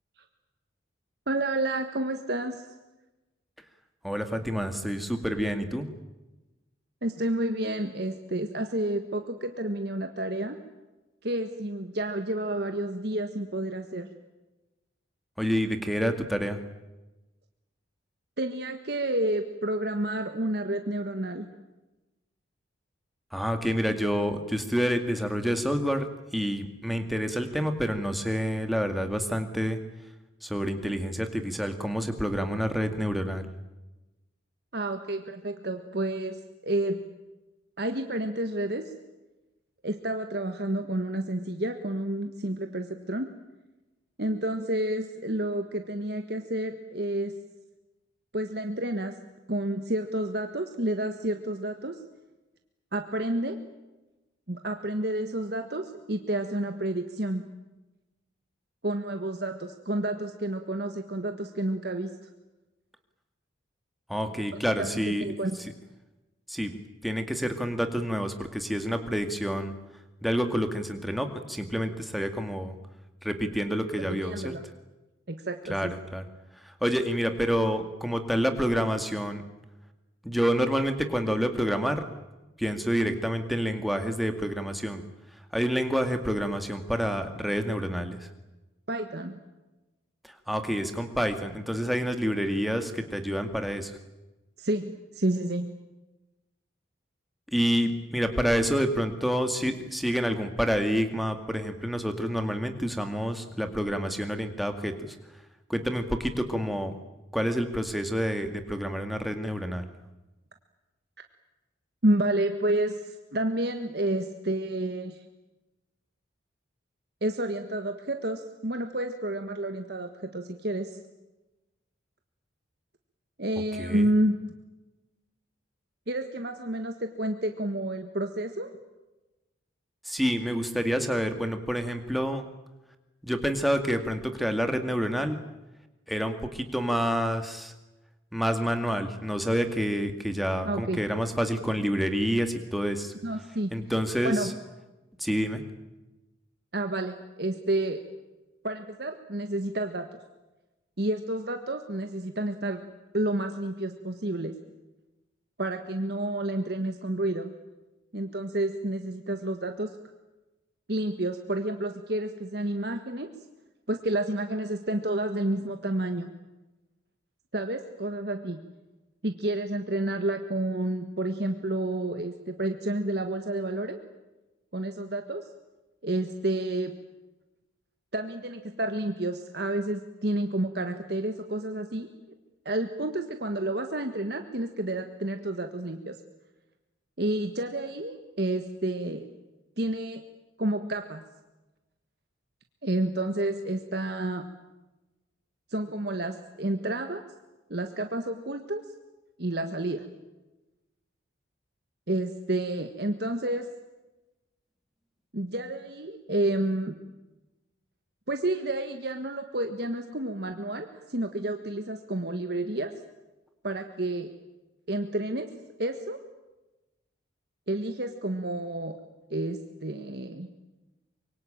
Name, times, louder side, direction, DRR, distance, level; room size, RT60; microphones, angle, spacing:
voice 1, 1.3-2.6 7.0-10.6 11.2-14.1 18.4-21.5 34.7-37.0 37.8-38.9 39.8-43.3 44.2-47.4 48.3-49.2 49.5-52.0 52.9-53.6 54.5-57.4 58.8-62.2 64.8-65.6 74.0-74.6 75.3-75.9 88.9-89.4 94.6-95.7 112.0-115.2 117.2-121.0 123.4-124.4 126.1-128.7 140.6-141.0 143.2-143.7 144.2-144.5 146.7-148.0 148.6-150.1 151.0-152.8 153.1-154.6 155.6-157.5 158.1-159.9 160.9-163.3 163.9-166.3 167.5-168.6 169.2-174.0 174.7-175.5 176.0-176.9 178.1-182.4 182.6-186.2 187.2-189.3 189.8-190.2 190.6-191.2 192.8-194.4 195.7-197.2 197.7-198.8 199.4-200.0 202.1-203.7 205.3-207.0 208.3-212.9 213.6-214.3 214.9-215.5 215.8-216.2 217.7-219.0 219.3-220.5, right 1 dB, 55° right, 6 dB, 1.5 m, -30 dB
voice 2, 4.0-5.9 15.4-16.6 23.3-26.0 26.3-29.8 30.4-33.5 64.1-65.2 66.5-66.7 67.0-69.7 70.2-72.8 73.2-74.5 75.7-76.3 76.8-79.4 80.2-82.0 82.6-85.0 85.5-88.3 90.5-93.9 97.5-105.2 105.7-106.9 107.3-109.9 123.8-124.1 130.1-132.5 133.2-135.4 136.1-137.7 138.3-143.1 143.7-144.5 145.2-145.6, equal, ahead, 6 dB, 2.1 m, -28 dB
25.0 x 23.5 x 9.0 m, 1.0 s
head